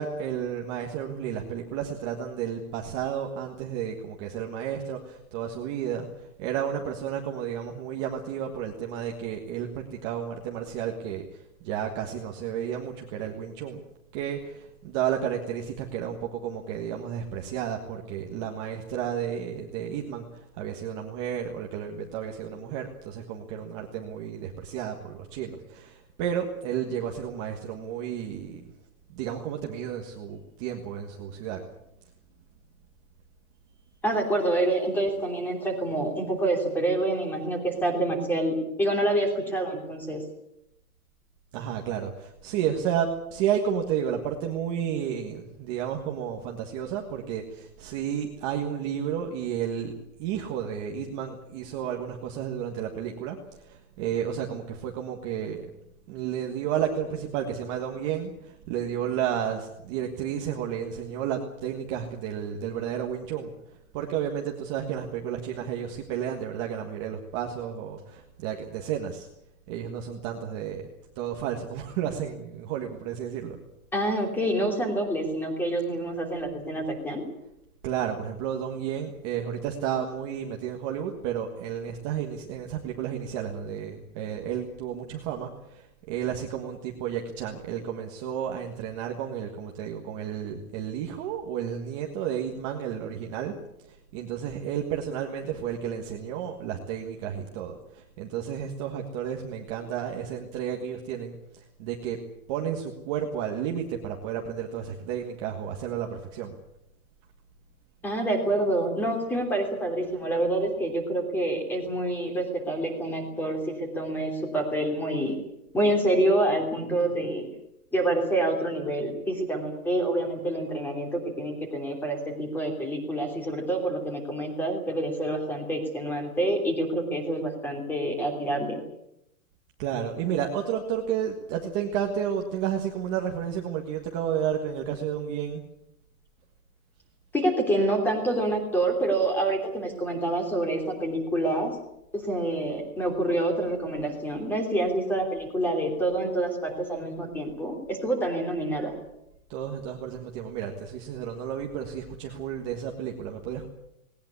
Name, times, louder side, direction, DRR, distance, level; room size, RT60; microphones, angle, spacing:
voice 1, 0.0-13.8 14.1-28.7 29.1-31.6 41.5-49.9 50.2-55.6 56.1-63.5 63.9-69.3 69.7-70.8 71.1-73.6 77.8-93.5 93.9-102.2 102.5-106.5 129.8-135.6 149.5-153.7, right 9 dB, 20° right, 2 dB, 1.5 m, -32 dB
voice 2, 34.0-40.2 73.9-77.2 108.0-115.4 115.7-117.5 117.9-128.8 137.3-141.7 142.1-148.9, right 1 dB, 5° left, 3 dB, 3.1 m, -27 dB
19.5 x 19.0 x 9.7 m, 0.81 s
hypercardioid pair, 175°, 44 cm